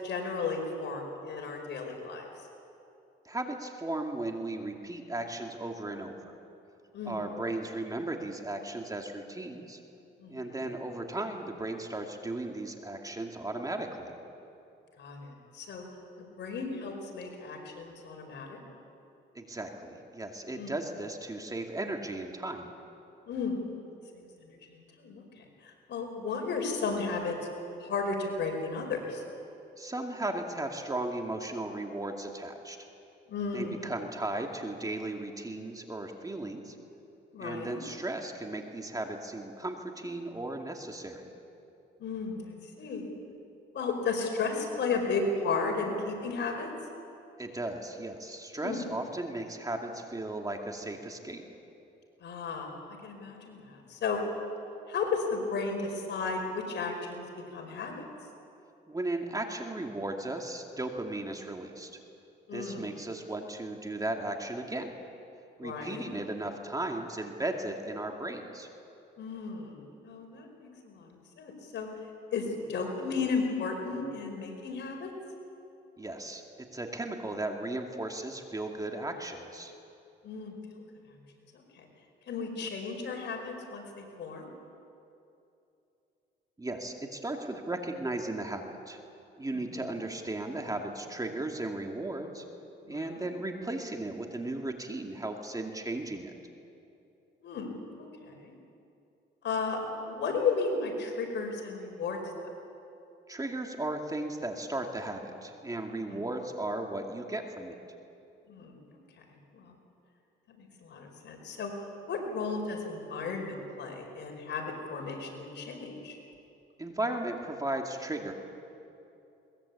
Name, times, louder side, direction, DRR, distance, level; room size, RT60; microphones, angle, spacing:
voice 1, 0.0-2.3 6.9-7.2 10.2-10.7 15.0-15.8 16.2-18.6 20.5-20.7 23.3-23.6 24.1-27.4 27.8-29.2 33.3-33.9 37.3-37.8 42.0-43.1 43.7-46.7 48.5-48.8 52.2-52.7 53.0-54.2 54.9-57.9 62.5-62.9 65.6-66.1 69.2-71.9 72.3-75.1 80.2-80.8 81.5-81.9 82.3-84.4 89.5-89.9 92.8-93.2 97.4-98.5 99.4-102.2 106.1-106.2 108.5-108.8 109.5-109.7 110.6-116.2, left 4 dB, 65° left, 3 dB, 5.1 m, -34 dB
voice 2, 3.2-6.3 7.0-9.8 10.3-14.1 19.3-22.7 29.8-32.8 33.5-36.8 37.4-41.3 47.4-51.4 58.9-61.9 62.5-64.9 65.6-68.7 76.0-79.7 86.6-89.0 89.4-92.4 92.9-96.3 103.3-107.8 116.8-118.3, right 2 dB, 20° right, 3 dB, 2.4 m, -36 dB
22.0 x 20.5 x 8.6 m, 2.7 s
cardioid pair, 90°, 20 cm